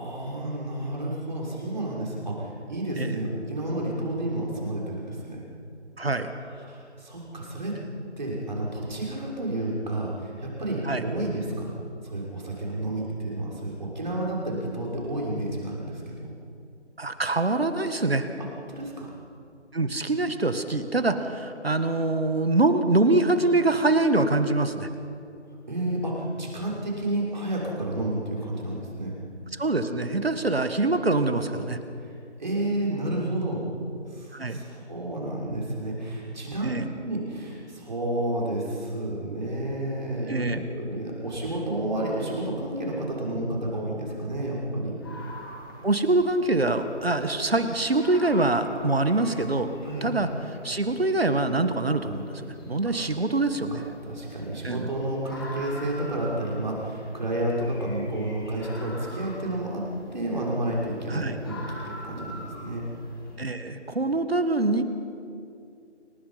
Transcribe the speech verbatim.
ああ、なるほど、そうなんですね。あ、いいですね。え、沖縄の離島で今住まれてるんですね。はい。そっか、それって、あの、土地柄というか、やっぱりはい。多いですか？そういうお酒の飲みっていうのは、そういう沖縄だったり離島って多いイメージがあるんですけど。あ、変わらないっすあ、ね。本当ですか？うん、好きな人は好き。ただ、あの、の飲み始めが早いのは感じますね。ええ、あ、時間的に早くから飲むっていう感じなんですね。そうですね。下手したら昼間から飲んでますからね。ええ、なるほど。はい。そうなんですね。ちなみええ、に、そうですね、ええ。夜、お仕事終わりお仕事関係の方と飲む方が多いんですかね、やっぱり。お仕事関係が、あ、さい仕事以外はもありますけど、たええ。だ、仕事以外はなんとかなると思うんですよね。問題は仕事ですよね。まあ、確かに仕事うん。の関係性とかだったり、まあ、クライアントとか向こうの会社との付き合いっていうのもあって、まあ、飲まないといけないっはい。ていう時っていう感じなんですね。ええ、この多分に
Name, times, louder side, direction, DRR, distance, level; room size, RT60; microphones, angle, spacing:
voice 1, 0.0-5.4 6.6-7.8 8.2-11.7 12.0-16.3 18.7-19.1 25.7-29.1 32.0-32.1 32.4-33.6 34.1-36.8 37.0-45.0 49.8-50.1 53.7-59.9 60.1-62.8, right 1 dB, 40° right, -3 dB, 5.9 m, -31 dB
voice 2, 6.0-6.3 10.8-11.1 17.0-18.3 19.7-24.9 29.5-31.8 34.3-34.6 36.6-36.9 40.3-40.7 45.8-49.7 50.0-53.8 54.6-55.0 61.1-61.3 63.4-64.8, right 2 dB, 55° right, 9 dB, 1.8 m, -24 dB
sound 1, 45.0-63.4, left 1 dB, 20° left, 4.1 m, -45 dB
29.0 x 17.0 x 5.8 m, 2.4 s
figure-of-eight pair, 170°, 35 cm